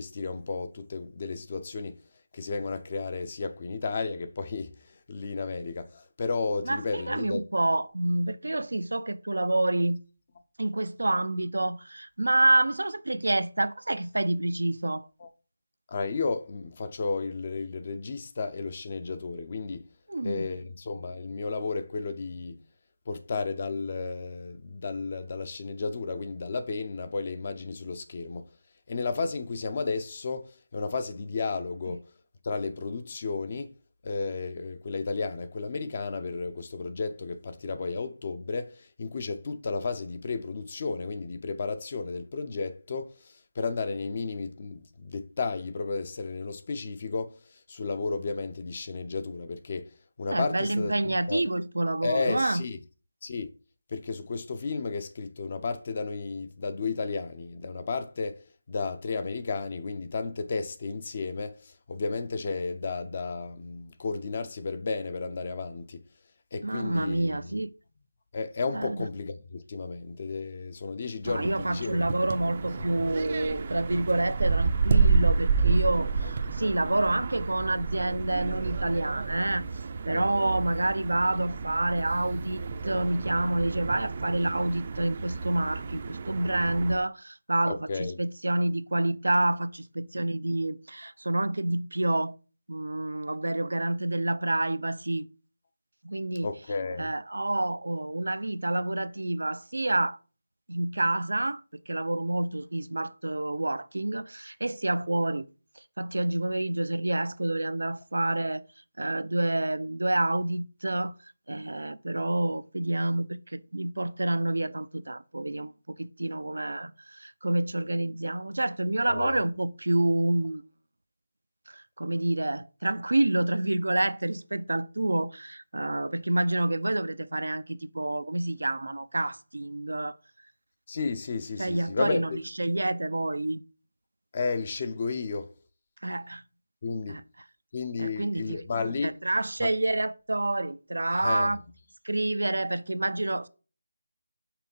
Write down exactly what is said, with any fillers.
gestire un po' tutte delle situazioni che si vengono a creare sia qui in Italia che poi lì in America. Però ti Ma ripeto, lì spiegami da... un po', mh, perché io sì, so che tu lavori in questo ambito, ma mi sono sempre chiesta, cos'è che fai di preciso? Allora, io mh, faccio il, il regista e lo sceneggiatore, quindi Mm. eh, insomma il mio lavoro è quello di portare dal- dal- dalla sceneggiatura, quindi dalla penna, poi le immagini sullo schermo. E nella fase in cui siamo adesso è una fase di dialogo tra le produzioni, eh, quella italiana e quella americana, per questo progetto che partirà poi a ottobre, in cui c'è tutta la fase di pre-produzione, quindi di preparazione del progetto per andare nei minimi mh, dettagli, proprio ad essere nello specifico, sul lavoro ovviamente di sceneggiatura, perché una È parte è bello stata scritta... impegnativo il tuo lavoro, Eh eh? sì, sì, perché su questo film che è scritto una parte da noi, da due italiani, da una parte da tre americani, quindi tante teste insieme, ovviamente c'è da, da, mh, coordinarsi per bene per andare avanti. E Mamma mia, quindi sì. è, è un po' Eh, complicato ultimamente. eh, Sono dieci No, giorni, io ti faccio un dicevo. lavoro molto più, tra virgolette, tranquillo, perché io sì, lavoro anche con aziende non italiane, eh, però magari vado a fare audit, mi chiamano, dice vai a fare l'audit in questo marchio, in questo brand, vado, Ok, faccio ispezioni di qualità, faccio ispezioni di... sono anche D P O, mm, ovvero garante della privacy. Quindi ok. eh, ho, ho una vita lavorativa sia in casa, perché lavoro molto in smart working, e sia fuori. Infatti oggi pomeriggio, se riesco, dovrei andare a fare eh, due, due audit, eh, però vediamo perché mi porteranno via tanto tempo, vediamo un pochettino come, come ci organizziamo. Certo, il mio lavoro è Vabbè. un po' più come dire, tranquillo, tra virgolette, rispetto al tuo, eh, perché immagino che voi dovrete fare anche tipo, come si chiamano, casting, Sì, sì, sì, cioè sì, gli sì, attori vabbè, non li scegliete voi? eh, li scelgo io. Eh, eh. Quindi, quindi Eh, quindi il, ma lì, effettivamente tra ma- scegliere attori, eh, tra scrivere, perché immagino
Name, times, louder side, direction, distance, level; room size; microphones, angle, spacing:
voice 1, 0.0-2.0 2.3-7.4 15.2-15.3 15.9-19.9 20.2-22.6 23.1-28.5 28.9-32.0 32.4-33.7 34.0-49.9 50.2-50.9 51.3-51.4 52.0-52.8 53.2-53.5 53.9-58.4 58.7-66.0 66.5-67.3 68.3-72.1 80.1-80.3 87.7-88.2 96.4-97.1 119.1-119.3 130.9-132.4 134.3-135.5 136.8-137.2 137.7-139.1 139.6-139.7 141.2-141.5, left 4 dB, 35° left, 0.6 m, -33 dB
voice 2, 6.6-10.0 10.6-15.1 20.1-20.6 50.3-52.6 66.6-67.7 68.7-69.1 71.3-79.7 80.0-92.4 92.7-95.3 96.0-96.5 97.0-100.2 100.7-105.5 106.0-108.6 109.0-111.1 111.5-115.7 116.0-120.6 121.7-130.2 131.6-132.3 132.6-133.6 136.0-136.4 137.1-137.2 138.0-138.6 139.0-141.6 142.0-143.5, right 2 dB, 90° right, 0.6 m, -28 dB
sound 1, 71.2-87.0, right 4 dB, 30° right, 0.5 m, -30 dB
5.8 x 3.7 x 5.4 m
figure-of-eight pair, 170°, 0 cm